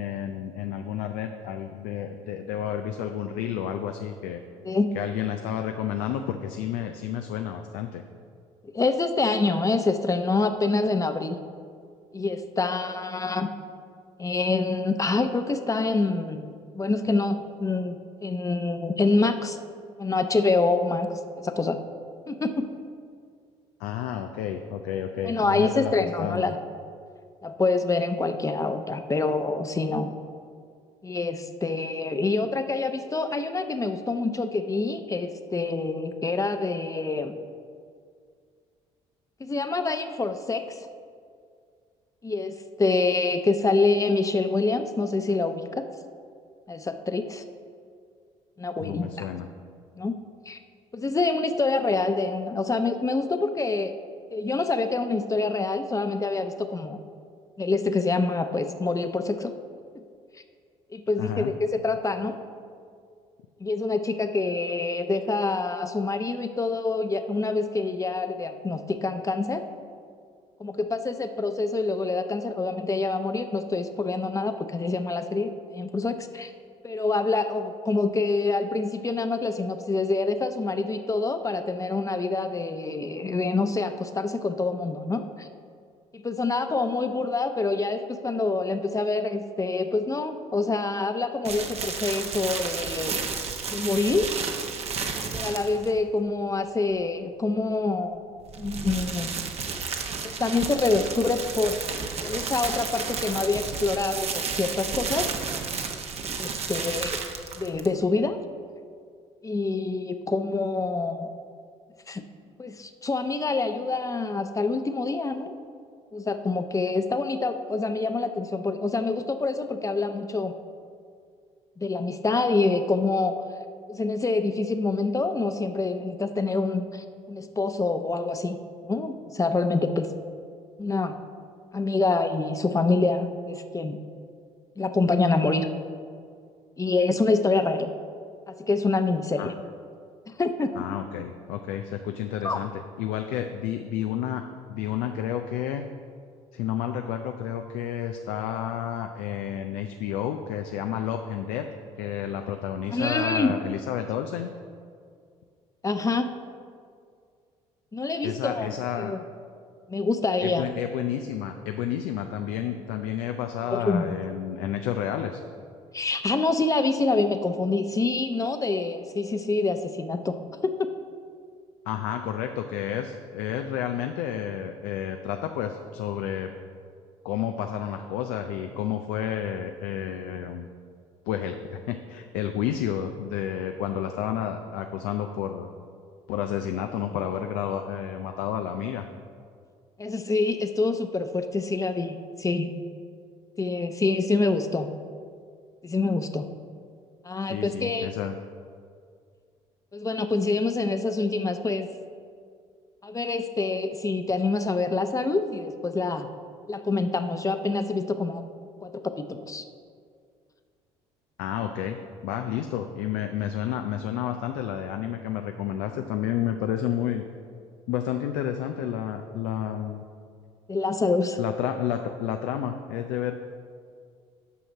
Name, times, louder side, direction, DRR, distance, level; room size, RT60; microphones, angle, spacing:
voice 1, 0.0-4.4 4.9-8.0 23.8-26.5 48.8-49.5 61.2-61.5 139.4-139.5 140.7-144.4 144.7-145.8 146.5-151.7 152.0-154.5 158.2-159.1 160.4-165.4 171.9-176.5 177.2-180.7 181.3-185.7 186.3-189.1 197.5-198.4 211.4-217.2 217.9-220.0 221.4-223.3, left 10 dB, 80° left, 6 dB, 0.5 m, -30 dB
voice 2, 8.6-11.4 12.1-13.5 14.2-19.6 20.0-21.8 22.3-22.7 25.2-26.6 27.4-30.1 31.0-37.3 39.4-40.9 42.2-45.9 46.7-47.4 48.6-49.3 50.0-50.2 50.5-50.6 50.9-53.9 54.3-57.0 57.6-59.5 60.9-62.4 63.6-69.6 70.6-76.5 76.8-85.5 86.1-93.1 93.7-94.4 95.3-98.2 98.6-99.3 100.2-101.8 102.2-105.3 106.4-107.2 107.6-108.4 109.4-111.3 112.1-112.2 112.6-115.5 116.1-120.5 121.8-123.5 123.9-130.1 130.8-131.1 131.7-134.0 134.8-135.7 136.8-137.9 138.5-139.5 140.3-140.7 142.4-142.6 152.9-153.5 155.8-156.3 157.9-158.7 159.0-159.2 159.9-160.7 163.7-164.1 165.9-170.9 190.0-192.7 193.6-194.9 195.8-196.4 197.2-198.1 199.9-201.9 203.0-206.3 206.7-208.4 208.8-209.6 220.7-221.4, left 3 dB, 25° left, 8 dB, 0.8 m, -26 dB
sound 1, 91.4-95.9 98.4-108.0, right 5 dB, 50° right, 1.0 m, -32 dB
8.2 x 5.7 x 6.4 m, 2.2 s
supercardioid pair, 65°, 14 cm